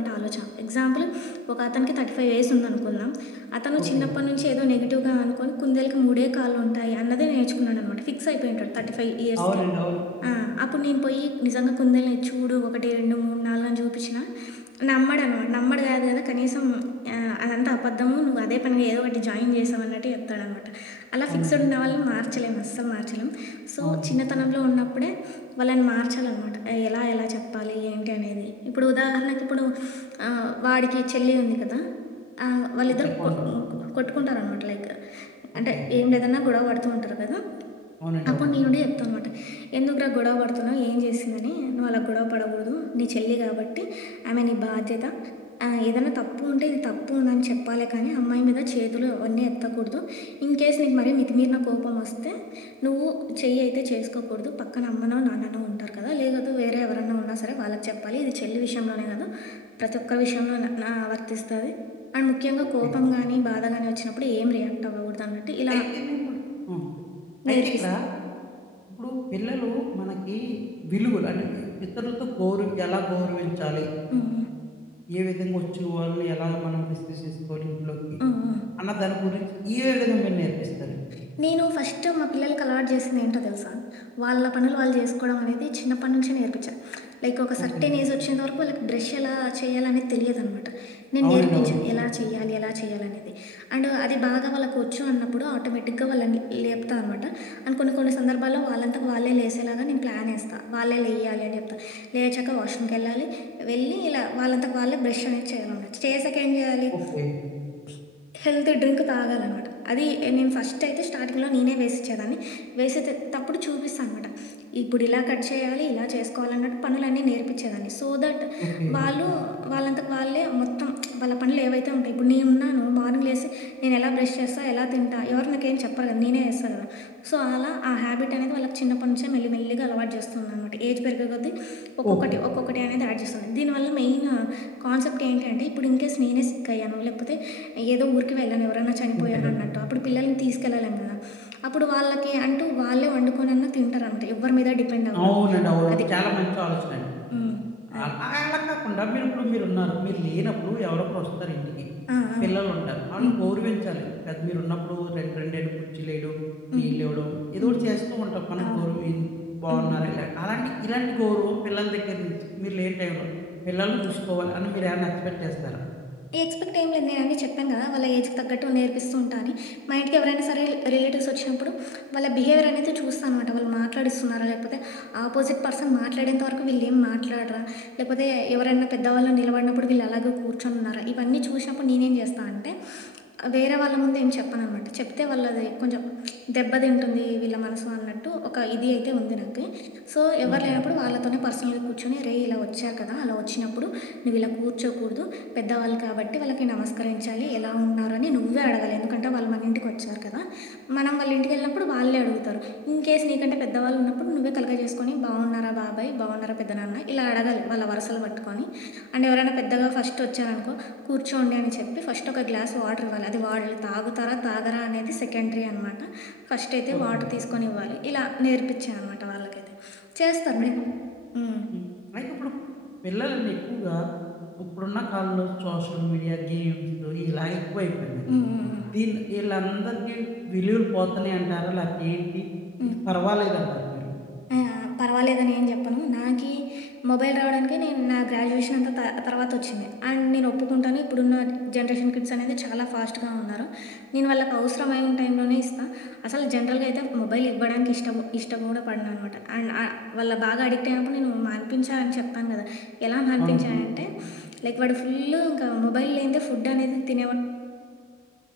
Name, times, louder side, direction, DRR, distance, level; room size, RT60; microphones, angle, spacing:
voice 1, 0.0-9.6 10.2-31.9 32.4-37.4 38.3-45.1 45.6-61.7 62.1-65.8 67.4-67.7 74.1-74.5 78.2-78.6 81.4-106.9 107.9-108.0 108.3-131.8 132.2-145.3 145.9-146.0 147.3-147.7 147.9-148.1 152.1-152.6 153.2-153.5 156.7-157.0 157.6-157.9 158.6-159.0 159.7-160.0 163.9-164.0 166.3-166.5 166.7-183.1 183.4-186.0 186.5-220.8 221.3-221.6 228.3-228.9 232.8-233.0 234.5-257.3, left 3 dB, 60° left, 7 dB, 0.4 m, -25 dB
voice 2, 3.8-4.1 9.4-10.0 21.3-21.6 23.8-24.1 32.9-33.4 35.7-35.8 38.0-38.5 62.8-62.9 65.7-66.4 66.7-66.8 67.5-68.1 68.9-71.7 72.0-73.9 75.1-78.2 78.8-81.0 87.8-87.9 91.2-91.8 106.9-107.3 118.6-119.0 132.0-132.2 139.2-139.5 145.1-147.0 147.9-151.8 152.4-156.3 156.7-159.2 159.6-163.3 163.6-165.8 190.4-190.6 216.9-217.2 220.6-220.9 221.7-221.8 222.1-222.5 223.0-224.1 224.6-228.3 228.9-232.4 232.8-234.0 253.4-253.6, equal, 10° left, -1 dB, 0.7 m, -27 dB
8.2 x 6.8 x 3.3 m, 2.1 s
head